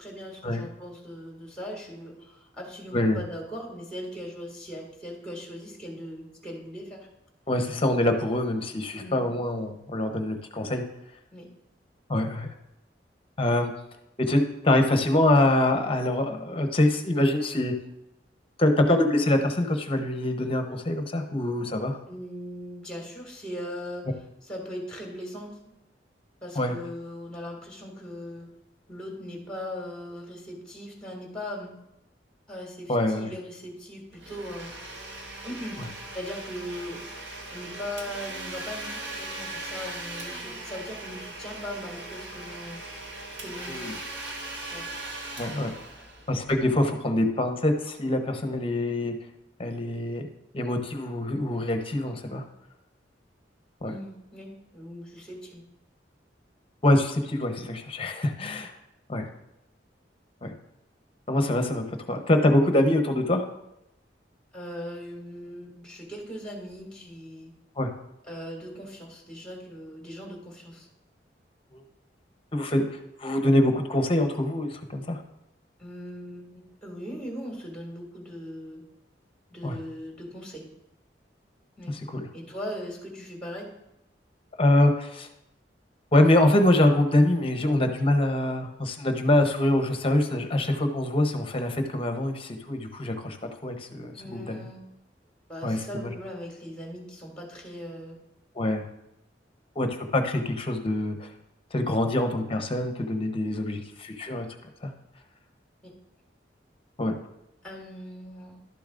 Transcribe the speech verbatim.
très bien ce que j'en Ouais. pense de de ça. Je suis absolument pas Ouais. d'accord, mais c'est elle qui a choisi c'est elle qui a choisi ce qu'elle de ce qu'elle voulait faire. Ouais, c'est ça, on est là pour eux, même s'ils suivent pas, Mmh. au moins on on leur donne le petit conseil. Oui. Ouais, ouais. Heu et tu tu arrives facilement à à leur, heu, tu sais, s imagine si tu as tu as peur de blesser la personne quand tu vas lui donner un conseil comme ça ou ça va? Mmh, bien sûr, c'est, heu, Ouais. ça peut être très blessant parce Ouais. qu'on a l'impression que l'autre n'est pas, heu, réceptif, enfin n'est pas, mmh, pas Ouais, réceptif et ouais. réceptif plutôt, heu, Ouais. c'est-à-dire qu'on n'est pas on va pas nous comment dire ça? On ne sou ça veut dire qu'on ne soutient pas malgré ce que l'on ce que l'on dit. Mmh. Ouais. Ouais, ouais. Ah, c'est vrai que des fois, il faut prendre des pincettes si la personne elle est elle est émotive ou ou réactive, on sait pas. Ouais. Mmh, oui, ou susceptible. Ouais, susceptible, ouais, c'est ça que je cherchais. Ouais. Ouais. Non, moi ça va, ça va pas trop toi, tu as beaucoup d'amis autour de toi? Hem, j'ai quelques amis qui, Ouais. heu, de confiance, déjà que des gens de confiance. Mmh. Vous faites vous vous donnez beaucoup de conseils entre vous, des trucs comme ça? Mmh, oui, oui, bon, on se donne beaucoup de Ouais. de de conseils. Ah, c'est Oui. cool. Et toi, est-ce que tu fais pareil? Heu, ouais, mais en fait, moi j'ai un groupe d'amis, mais j'ai on a du mal à on s on a du mal à s'ouvrir aux choses sérieuses. À chaque fois qu'on se voit, c'est on fait la fête comme avant et puis c'est tout et du coup, j'accroche pas trop avec ce ce groupe d'amis. Mmh, bah, Ouais, c'est c'est ça le dommage. problème avec les amis qui sont pas très, heu Ouais. Ouais, tu peux pas créer quelque chose de peut-être grandir en tant que personne, te donner des objectifs futurs, des trucs comme ça. Oui. Ouais. Hem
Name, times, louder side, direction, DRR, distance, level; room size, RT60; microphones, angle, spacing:
voice 1, 0.0-7.1 8.9-9.2 11.3-11.5 22.1-24.0 24.4-25.7 26.4-28.5 28.9-31.7 32.5-34.8 35.4-35.8 36.1-37.0 37.5-42.8 43.4-43.9 44.6-44.9 53.8-55.7 64.5-67.5 68.2-70.9 75.8-78.8 79.5-80.7 81.8-82.0 82.3-83.7 94.2-94.8 95.5-98.2 105.8-105.9 107.6-108.6, equal, 5° left, -1 dB, 2.0 m, -39 dB
voice 2, 7.5-10.8 12.1-12.5 13.4-13.7 14.2-17.7 18.6-22.0 26.6-26.7 32.9-33.3 43.7-43.9 45.4-45.7 46.3-49.1 49.6-50.2 50.5-52.4 53.8-53.9 56.8-58.8 59.1-59.3 60.4-60.5 61.3-63.4 67.8-67.9 71.7-71.8 72.5-72.9 73.2-75.2 79.6-79.8 81.9-82.3 84.6-85.3 86.1-93.4 93.6-94.7 95.6-96.1 98.6-98.8 99.8-101.3 101.7-104.5 104.8-104.9 107.0-107.1, left 1 dB, 30° left, 6 dB, 0.8 m, -24 dB
Domestic sounds home sounds, 34.1-46.7, right 2 dB, 80° right, 1.3 m, -39 dB
12.0 x 7.0 x 2.5 m, 0.85 s
head